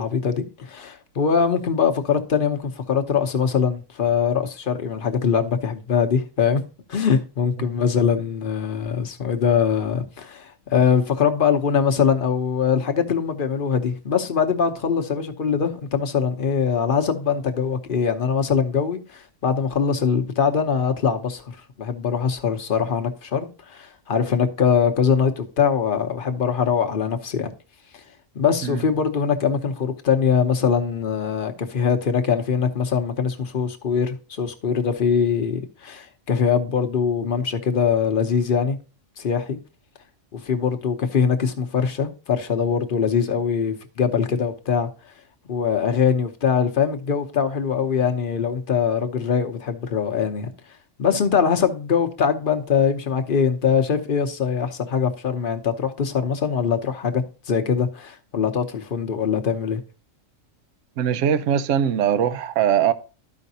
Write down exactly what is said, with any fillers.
العبيطة دي. وممكن بقى فقرات تانية، ممكن فقرات رقص مثلا، فرقص شرقي من الحاجات اللي قلبك يحبها دي، فاهم؟ ممكن مثلا آه، اسمه ايه ده، آه، الفقرات بقى الغنى مثلا، او الحاجات اللي هم بيعملوها دي. بس بعدين بقى تخلص يا باشا كل ده، انت مثلا ايه على حسب بقى انت جوك ايه. يعني انا مثلا جوي بعد ما اخلص البتاع ده انا اطلع بسهر، بحب اروح اسهر الصراحة هناك في شرم. عارف هناك ك- كذا نايت وبتاع، وبحب اروح اروق على نفسي يعني. بس وفي مم. برضه هناك اماكن خروج تانية مثلا، آه، كافيهات هناك. يعني في هناك مثلا مكان اسمه سو سكوير. سو سكوير ده فيه كافيهات برضه، ممشى كده لذيذ يعني، سياحي. وفي برضه كافيه هناك اسمه فرشة. فرشة ده برضه لذيذ قوي، في الجبل كده وبتاع، واغاني وبتاع، فاهم؟ الجو بتاعه حلو قوي يعني، لو انت راجل رايق وبتحب الروقان يعني. بس انت على حسب الجو بتاعك بقى، انت يمشي معاك ايه. انت شايف ايه يسطا هي احسن حاجة في شرم؟ يعني انت هتروح تسهر مثلا، ولا هتروح حاجات زي كده، ولا هتقعد في الفندق، ولا هتعمل ايه؟ انا شايف مثلا اروح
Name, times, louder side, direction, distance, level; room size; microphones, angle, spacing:
voice 1, 0.0-6.6 6.9-21.4 21.8-27.5 27.9-28.0 28.3-38.8 39.2-39.6 40.3-44.9 45.5-50.5 51.0-59.8, left 6 dB, 45° left, 0.9 m, -22 dB
voice 2, 61.0-62.9, right 9 dB, 70° right, 1.0 m, -21 dB
13.0 x 5.1 x 2.7 m
omnidirectional pair, 1.4 m